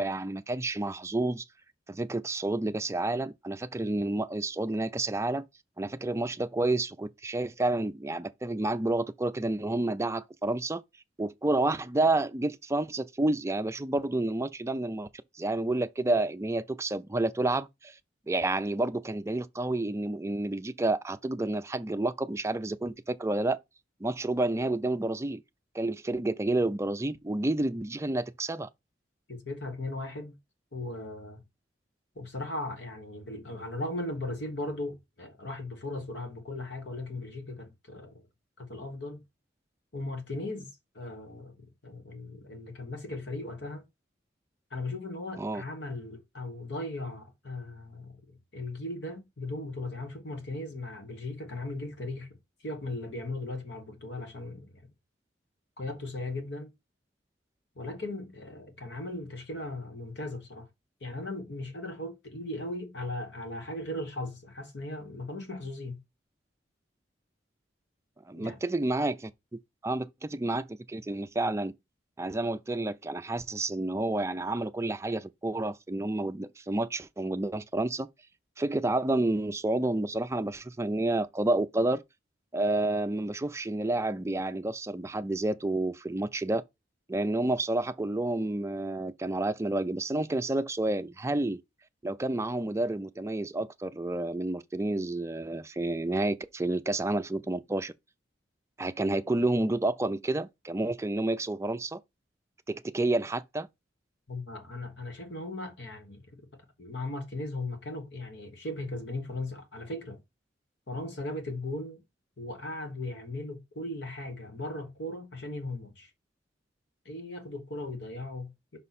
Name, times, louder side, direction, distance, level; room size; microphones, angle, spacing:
voice 1, 0.0-1.4 1.9-5.4 5.8-10.8 11.2-15.1 15.4-17.9 18.3-23.6 24.0-25.4 25.7-28.7 45.4-45.6 68.3-69.3 69.8-71.7 72.2-78.1 78.6-82.0 82.5-86.6 87.1-91.6 92.0-97.9 98.8-102.0 102.7-103.7, right 2 dB, 15° right, 0.4 m, -30 dB
voice 2, 29.3-30.4 30.7-31.4 32.1-38.2 38.6-39.2 39.9-43.8 44.7-52.3 52.6-54.8 55.8-56.7 57.8-60.7 61.0-66.0 68.4-68.6 104.3-106.3 106.8-110.2 110.9-112.0 112.4-116.1 117.0-118.8, left 2 dB, 65° left, 1.3 m, -38 dB
5.6 x 5.5 x 4.2 m
head